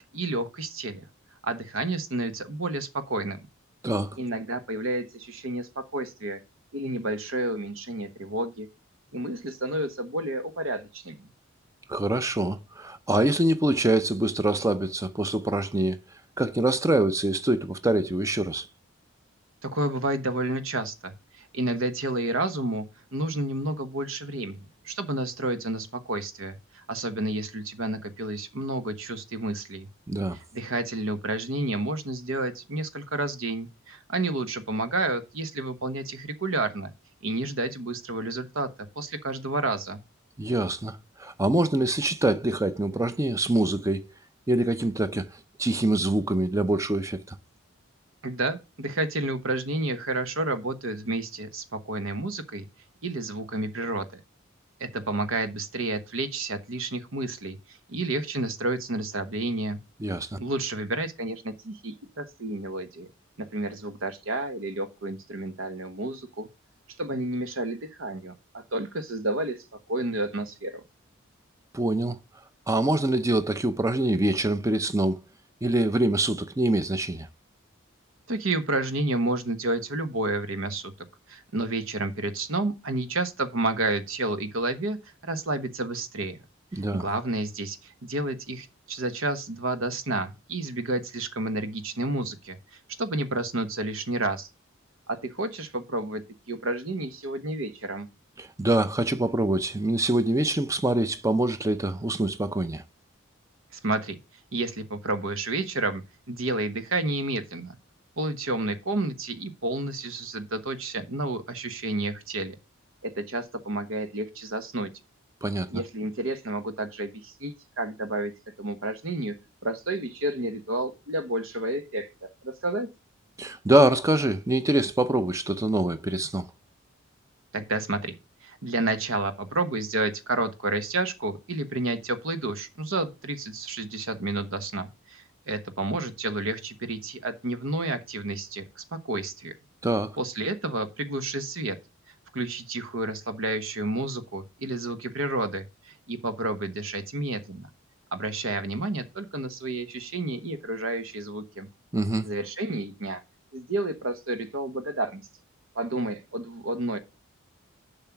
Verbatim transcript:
и легкость тела, а дыхание становится более спокойным. Так. Иногда появляется ощущение спокойствия или небольшое уменьшение тревоги, и мысли становятся более упорядоченными. Хорошо. А если не получается быстро расслабиться после упражнения, как не расстраиваться и стоит ли повторять его еще раз? Такое бывает довольно часто. Иногда телу и разуму нужно немного больше времени, чтобы настроиться на спокойствие, особенно если у тебя накопилось много чувств и мыслей. Да. Дыхательные упражнения можно сделать несколько раз в день. Они лучше помогают, если выполнять их регулярно и не ждать быстрого результата после каждого раза. Ясно. А можно ли сочетать дыхательные упражнения с музыкой или какими-то такими тихими звуками для большего эффекта? Да, дыхательные упражнения хорошо работают вместе с спокойной музыкой или звуками природы. Это помогает быстрее отвлечься от лишних мыслей и легче настроиться на расслабление. Ясно. Лучше выбирать, конечно, тихие и простые мелодии, например, звук дождя или легкую инструментальную музыку, чтобы они не мешали дыханию, а только создавали спокойную атмосферу. Понял. А можно ли делать такие упражнения вечером перед сном? Или время суток не имеет значения? Такие упражнения можно делать в любое время суток, но вечером перед сном они часто помогают телу и голове расслабиться быстрее. Да. Главное здесь делать их за час-два до сна и избегать слишком энергичной музыки, чтобы не проснуться лишний раз. А ты хочешь попробовать такие упражнения сегодня вечером? Да, хочу попробовать. Именно сегодня вечером посмотреть, поможет ли это уснуть спокойнее. Смотри, если попробуешь вечером, делай дыхание медленно, в полутемной комнате и полностью сосредоточься на у- ощущениях в теле. Это часто помогает легче заснуть. Понятно. Если интересно, могу также объяснить, как добавить к этому упражнению простой вечерний ритуал для большего эффекта. Рассказать? Да, расскажи. Мне интересно попробовать что-то новое перед сном. Тогда смотри. Для начала попробуй сделать короткую растяжку или принять теплый душ за тридцать-шестьдесят минут до сна. Это поможет телу легче перейти от дневной активности к спокойствию. Так, После этого приглуши свет, включи тихую расслабляющую музыку или звуки природы и попробуй дышать медленно, обращая внимание только на свои ощущения и окружающие звуки. В мгм, завершении дня сделай простой ритуал благодарности. Подумай о дв- одной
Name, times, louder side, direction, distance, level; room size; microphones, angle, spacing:
voice 1, 0.1-1.0 1.4-3.4 4.2-6.4 6.7-8.7 9.1-11.3 19.6-22.8 23.1-24.6 24.8-29.9 30.5-36.9 37.2-38.7 39.0-40.0 48.2-52.7 53.0-54.2 54.8-59.8 60.4-63.1 63.4-66.5 67.0-69.6 69.9-70.8 78.3-80.9 81.3-85.0 85.2-86.4 87.0-92.6 93.0-94.5 95.1-98.1 103.7-104.2 104.5-107.8 108.2-112.6 113.0-114.9 115.7-118.3 118.6-119.3 119.6-122.9 127.5-128.1 128.4-139.5 140.2-141.8 142.3-147.7 148.1-151.7 152.2-153.2 153.5-155.3 155.7-157.0, right 2 dB, 80° right, 1.2 m, -30 dB
voice 2, 3.8-4.2 11.9-16.0 16.4-18.7 30.1-30.4 40.4-44.1 44.5-45.3 45.6-47.4 60.0-60.4 71.7-72.2 72.7-75.2 75.6-77.3 86.7-87.1 98.4-102.8 115.4-115.8 123.4-126.5 139.8-140.2 151.9-152.3, right 1 dB, 15° right, 0.6 m, -25 dB
7.3 x 5.5 x 5.9 m
head